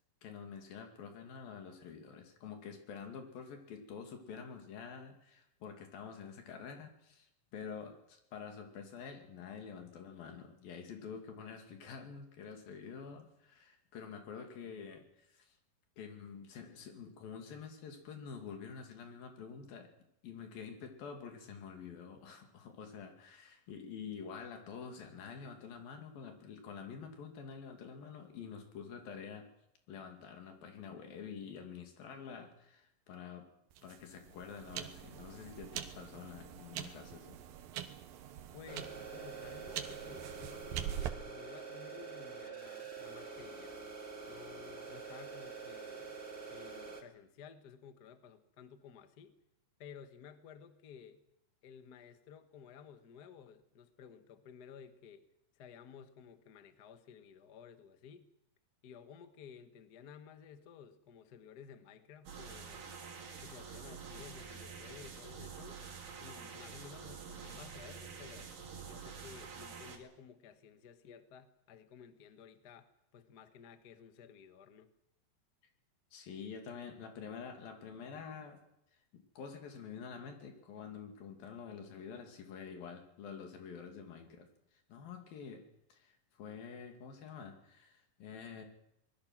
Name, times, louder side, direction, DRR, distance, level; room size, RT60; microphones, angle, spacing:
voice 1, 0.2-15.6 16.0-19.9 20.2-29.5 29.9-33.5 33.8-37.4 76.1-78.6 79.1-84.5 84.9-85.6 85.9-88.6, left 6 dB, 85° left, 4 dB, 4.3 m, -48 dB
sound 1, 33.7-41.1, right 10 dB, 80° right, 2.9 m, -44 dB
voice 2, 38.5-43.8 44.3-46.1 46.5-49.4 49.8-51.2 51.6-55.3 55.5-58.3 58.8-62.9 63.4-65.8 66.2-68.5 68.9-74.9, left 7 dB, 65° left, 9 dB, 0.9 m, -55 dB
sound 2, 38.7-47.0, right 5 dB, 25° right, 1.8 m, -46 dB
sound 3, 62.3-70.0, right 6 dB, 65° right, 4.3 m, -48 dB
24.5 x 20.5 x 6.2 m, 0.79 s
omnidirectional pair, 4.0 m